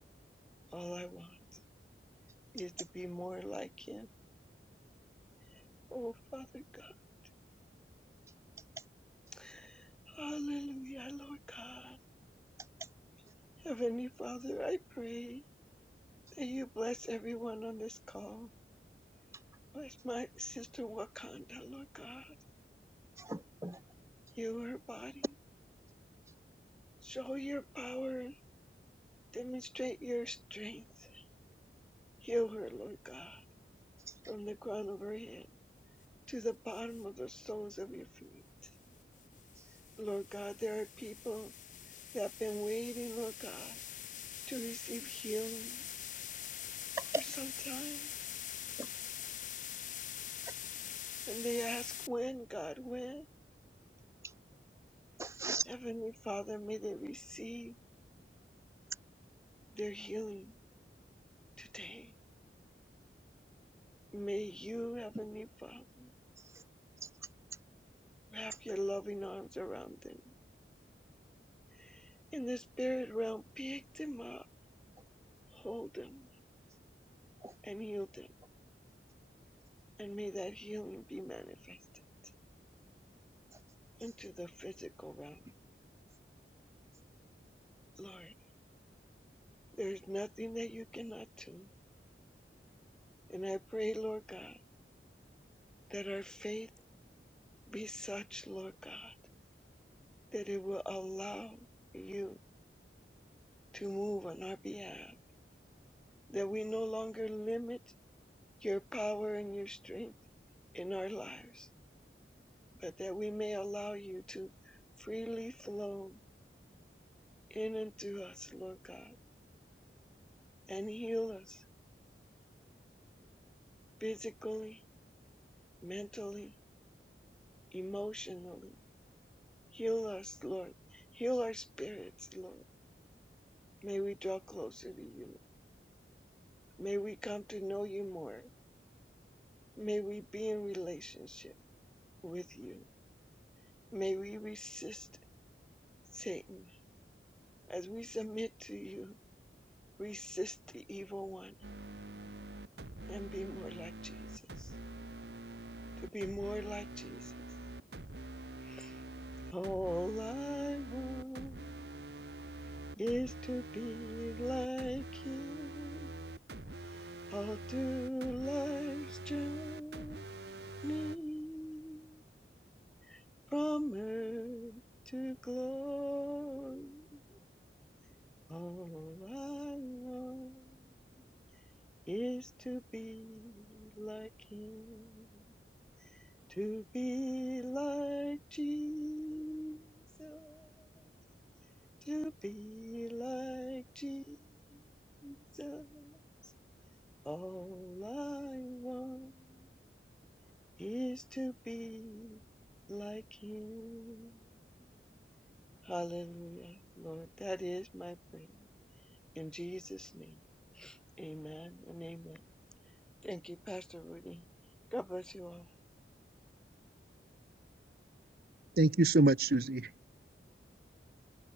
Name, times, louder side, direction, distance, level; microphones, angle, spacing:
voice 1, 0.7-1.4 2.5-4.1 5.5-5.6 5.9-6.9 9.3-12.0 13.6-15.4 16.3-18.5 19.7-22.3 24.3-25.3 27.0-28.4 29.3-31.2 32.2-33.4 34.3-35.5 36.3-38.7 40.0-41.5 42.1-43.8 44.5-45.8 47.2-48.1 51.3-53.3 55.7-57.8 59.7-60.5 61.6-62.1 64.1-66.1 68.3-70.3 71.7-74.5 75.5-76.3 77.6-78.3 80.0-81.8 84.0-85.4 88.0-88.3 89.7-91.7 93.3-94.6 95.9-96.7 97.7-99.2 100.3-101.7 101.9-102.4 103.7-105.1 106.3-107.8 108.6-110.1 110.7-111.7 112.8-116.2 117.5-119.2 120.7-121.6 124.0-124.8 125.8-126.5 127.7-128.7 129.7-132.6 133.8-135.4 136.8-138.5 139.8-141.5 142.2-142.8 143.9-145.1 146.1-146.8 147.7-149.2 150.0-151.5 153.1-154.7 156.0-157.3 158.6-159.0 159.5-161.9 163.0-166.2 166.9-170.3 170.8-172.2 173.1-173.2 173.5-177.4 178.5-180.9 182.1-185.4 186.0-186.2 186.5-191.0 192.0-194.8 195.2-196.2 197.2-199.7 200.8-202.4 202.9-204.4 205.8-208.7 209.3-210.4 210.7-212.4 213.2-214.4 214.9-215.7, equal, 5° left, 6.7 m, -41 dB
voice 2, 12.6-12.9 19.3-19.4 23.2-23.8 34.1-34.3 39.5-39.8 47.0-47.4 48.8-49.3 50.4-50.9 54.2-54.3 55.2-55.7 66.4-66.6 67.0-67.1 77.4-77.5 83.5-83.6 84.0-84.1, right 3 dB, 15° right, 1.7 m, -41 dB
sound 1, 36.7-37.0 39.2-52.1, left 12 dB, 45° left, 5.0 m, -45 dB
sound 2, 151.6-171.2, right 2 dB, 70° right, 1.9 m, -46 dB
voice 3, 218.8-219.9, right 2 dB, 55° right, 1.0 m, -26 dB
head